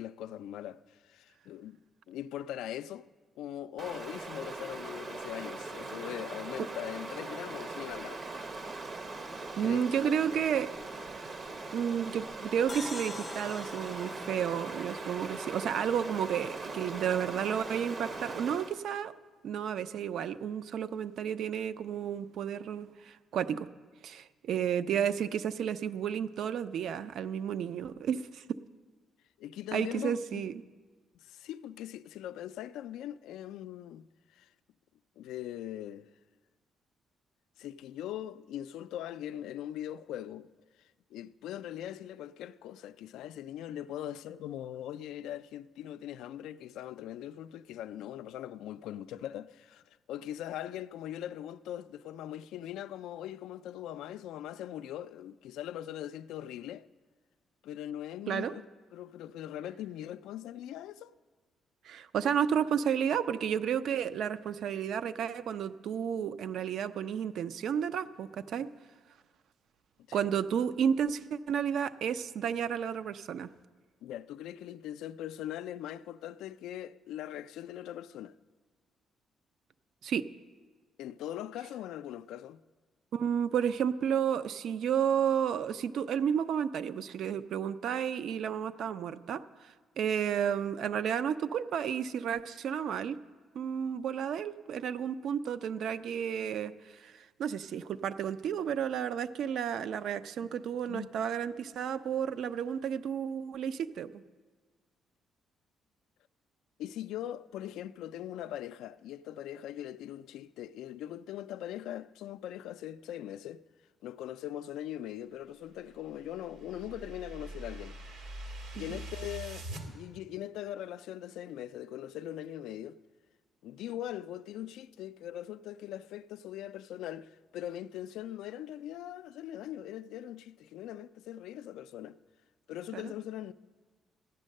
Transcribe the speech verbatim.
las cosas malas. ¿Importará eso? Como, oh, hice lo que hace años. Eso aumenta en tres gramos sin hablar. Mm, yo creo que. Mm, yo creo que si le dijiste algo así muy feo, yo supongo que sí. O sea, algo como que, que de verdad lo vaya a impactar. No, quizá. No, a veces igual un solo comentario tiene como un poder cuático. Eh, te iba a decir, quizás si le haces bullying todos los días al mismo niño. Es que Ay, también, quizás po- sí. sí, porque si, si lo pensáis también, em, eh, si es que yo insulto a alguien en un videojuego, eh, puedo en realidad decirle cualquier cosa. Quizás a ese niño le puedo decir como, oye, eres argentino, tienes hambre, quizás un tremendo insulto, y quizás no, una persona con, muy, con mucha plata. O quizás a alguien, como yo le pregunto de forma muy genuina, como, oye, ¿cómo está tu mamá? Y su mamá se murió. Eh, Quizás la persona se siente horrible, pero no es mi, Claro. pero, pero, pero realmente es mi responsabilidad eso. O sea, no es tu responsabilidad, porque yo creo que la responsabilidad recae cuando tú en realidad ponís intención detrás, pues, ¿cachai? Sí. Cuando tu intencionalidad es dañar a la otra persona. Ya, ¿tú crees que la intención personal es más importante que la reacción de la otra persona? Sí. ¿En todos los casos o en algunos casos? Mm, Por ejemplo, si yo, si tú, el mismo comentario, pues si le preguntáis y la mamá estaba muerta, eh, en realidad no es tu culpa y si reacciona mal, mm, bola de él, en algún punto tendrá que, no sé si disculparte contigo, pero la verdad es que la, la reacción que tuvo no estaba garantizada por la pregunta que tú le hiciste, po. Y si yo, por ejemplo, tengo una pareja y esta pareja yo le tiro un chiste, y yo tengo esta pareja, somos pareja hace seis meses, nos conocemos hace un año y medio, pero resulta que como yo no, uno nunca termina de conocer a alguien. Y en este, y, y en esta relación de seis meses, de conocerlo un año y medio, digo algo, tiro un chiste que resulta que le afecta a su vida personal, pero mi intención no era en realidad hacerle daño, era, era un chiste, genuinamente hacer reír a esa persona. Pero resulta que esa Claro. persona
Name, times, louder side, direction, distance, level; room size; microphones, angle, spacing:
voice 1, 0.0-1.8 2.1-3.1 3.4-8.3 9.6-10.4 29.4-30.5 31.2-34.1 34.3-34.5 35.2-36.1 37.6-40.5 41.1-56.9 57.6-58.7 58.9-61.1 70.1-70.2 74.0-78.3 81.0-82.6 100.9-101.1 106.8-113.6 114.0-118.2 118.7-123.0 123.6-132.2 132.7-133.5, left 11 dB, 90° left, 0.3 m, -41 dB
Stream, 3.8-18.8, right 3 dB, 50° right, 0.8 m, -41 dB
voice 2, 9.6-10.7 11.1-11.4 11.7-19.1 19.4-23.7 24.0-28.4 29.7-30.6 58.3-58.5 61.8-68.7 70.1-73.5 80.0-80.3 83.1-93.2 93.5-104.2 132.9-133.1, right 8 dB, 70° right, 0.4 m, -32 dB
sound 1, 12.7-16.2, left 4 dB, 30° left, 0.5 m, -46 dB
sound 2, 115.8-119.8, right 1 dB, 85° right, 1.9 m, -43 dB
13.5 x 9.9 x 6.4 m
cardioid pair, 90°, 0 cm